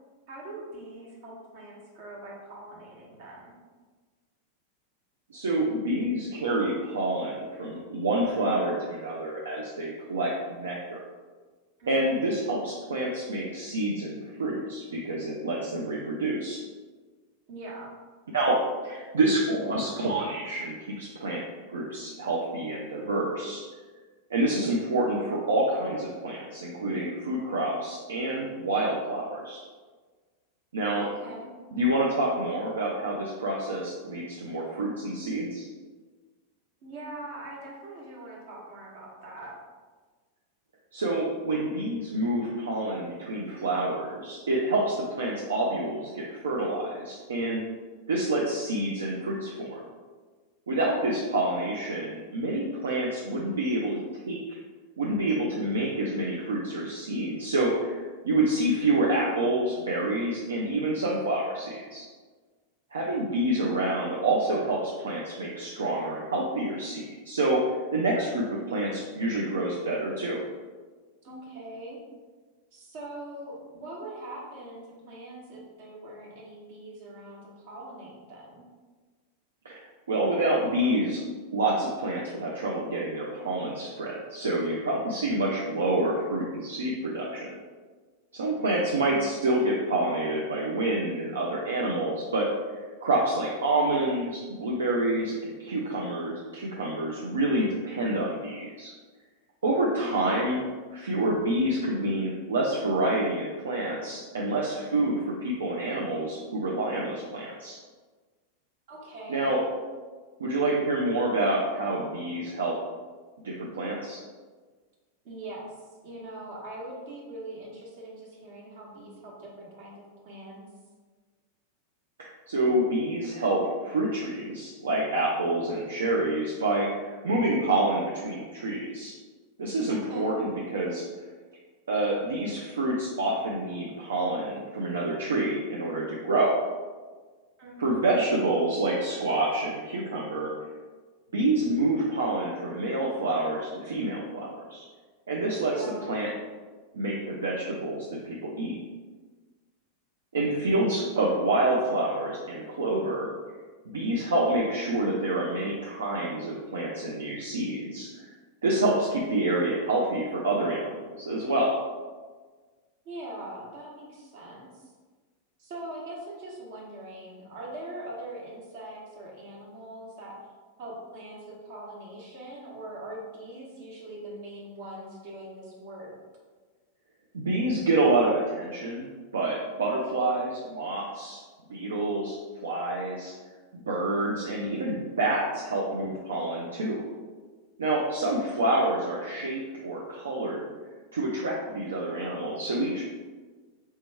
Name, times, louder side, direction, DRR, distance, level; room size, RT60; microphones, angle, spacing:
voice 1, 0.3-3.5 11.8-12.5 17.5-17.9 31.0-31.5 36.8-39.6 71.2-72.0 72.7-78.6 88.6-89.3 99.8-100.4 108.9-109.6 115.2-115.7 116.0-120.6 130.1-130.4 137.6-138.5 145.5-146.2 163.0-164.8 165.6-170.4 170.8-176.1, right 1 dB, 50° right, -3 dB, 1.2 m, -42 dB
voice 2, 5.3-11.0 11.9-16.6 18.3-21.4 21.7-23.6 24.3-29.6 30.7-31.0 31.7-35.7 40.9-47.6 48.1-49.8 50.7-54.0 54.3-54.4 55.0-62.1 62.9-67.6 67.9-70.4 79.6-79.8 80.1-81.2 81.5-87.5 88.3-92.5 93.0-98.9 99.6-100.6 100.9-107.8 109.3-109.6 110.4-112.8 113.4-114.2 122.2-129.1 129.6-131.1 131.9-136.6 137.8-140.5 141.3-144.8 145.3-146.3 146.9-148.8 150.3-153.3 153.9-158.3 158.6-161.8 177.3-179.1 179.3-181.4 181.7-182.4 182.6-183.3 183.7-187.0 187.8-190.7 191.1-193.0, right 2 dB, 65° right, -3 dB, 0.5 m, -27 dB
4.4 x 2.9 x 3.4 m, 1.4 s
figure-of-eight pair, 90°, 0 cm